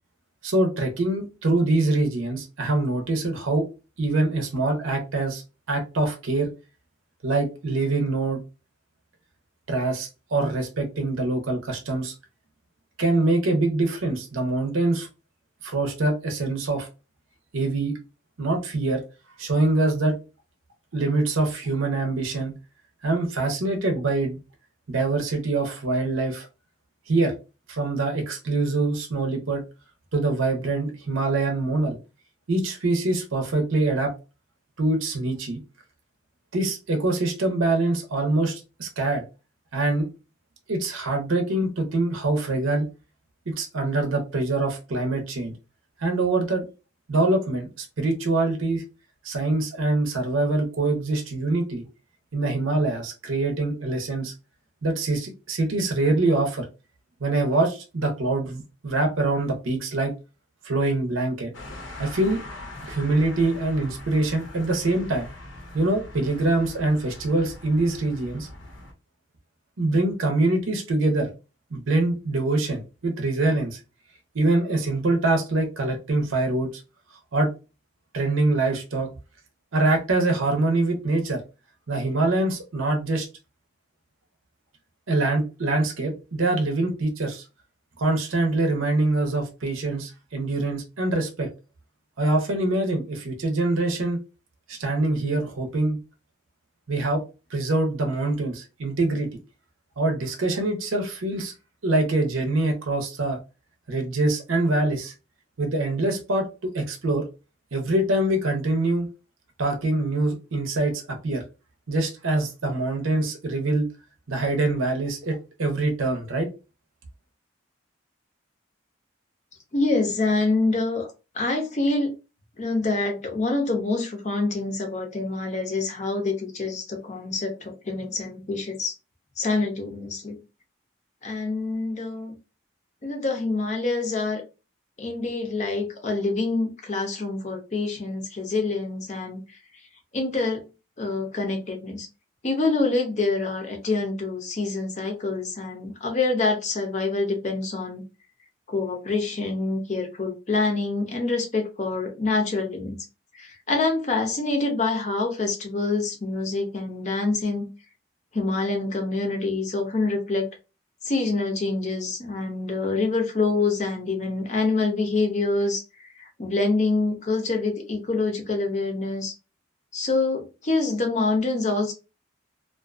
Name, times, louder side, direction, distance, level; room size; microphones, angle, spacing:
voice 1, 0.4-3.7 4.0-5.4 5.7-6.5 7.2-8.4 9.7-12.1 13.0-15.1 15.6-16.9 17.5-18.0 18.4-19.0 19.4-20.2 20.9-22.5 23.0-24.4 24.9-26.5 27.1-27.3 27.7-29.6 30.1-32.0 32.5-34.1 34.8-35.6 36.5-39.2 39.7-40.1 40.7-42.9 43.5-45.5 46.0-46.7 47.1-48.8 49.2-51.9 52.3-54.3 54.8-56.7 57.2-60.1 60.6-61.5 62.0-62.4 62.8-65.3 65.7-68.5 69.8-71.3 71.7-73.8 74.3-76.7 77.3-77.5 78.1-79.1 79.7-81.4 81.9-83.3 85.1-87.4 88.0-91.5 92.2-94.2 94.7-96.0 96.9-97.2 97.5-99.3 100.0-101.5 101.8-103.4 103.9-105.1 105.6-107.3 107.7-109.1 109.6-111.4 111.9-113.9 114.3-116.5, right 2 dB, 90° right, 0.7 m, -24 dB
sound 1, 61.5-68.9, left 1 dB, 75° left, 0.8 m, -41 dB
voice 2, 119.7-121.1 121.3-122.1 122.6-128.9 129.4-130.4 131.2-132.3 133.0-134.4 135.0-139.4 140.1-140.7 141.0-142.1 142.4-148.0 148.7-153.0 153.3-157.6 158.3-160.4 161.0-165.8 166.4-169.3 169.9-171.9, left 3 dB, 35° left, 0.6 m, -26 dB
2.5 x 2.3 x 2.4 m
head